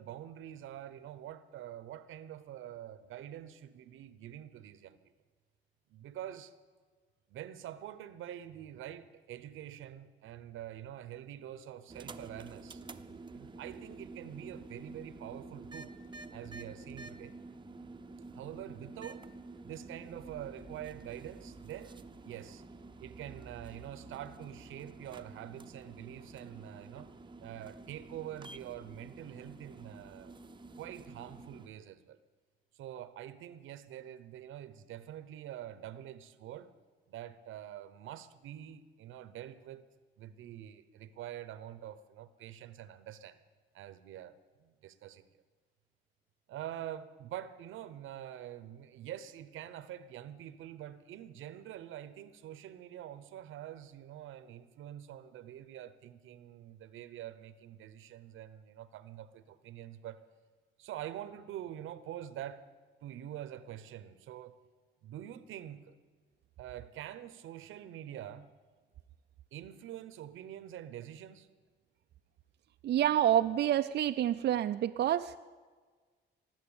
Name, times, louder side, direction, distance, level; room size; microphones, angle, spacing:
voice 1, 0.0-5.0 5.9-6.5 7.3-12.8 13.3-16.0 16.3-17.4 18.3-19.3 19.6-22.6 23.0-27.1 27.4-30.3 30.8-32.2 32.7-36.7 37.1-39.8 40.2-43.4 43.7-45.3 46.5-60.2 60.8-62.6 63.0-64.6 65.0-66.0 66.6-68.5 69.5-71.5, right 11 dB, 80° right, 0.9 m, -46 dB
sound 1, 11.9-31.7, right 3 dB, 25° right, 0.8 m, -49 dB
voice 2, 72.8-75.4, right 11 dB, 55° right, 0.4 m, -28 dB
18.5 x 7.9 x 8.8 m
cardioid pair, 90°, 20 cm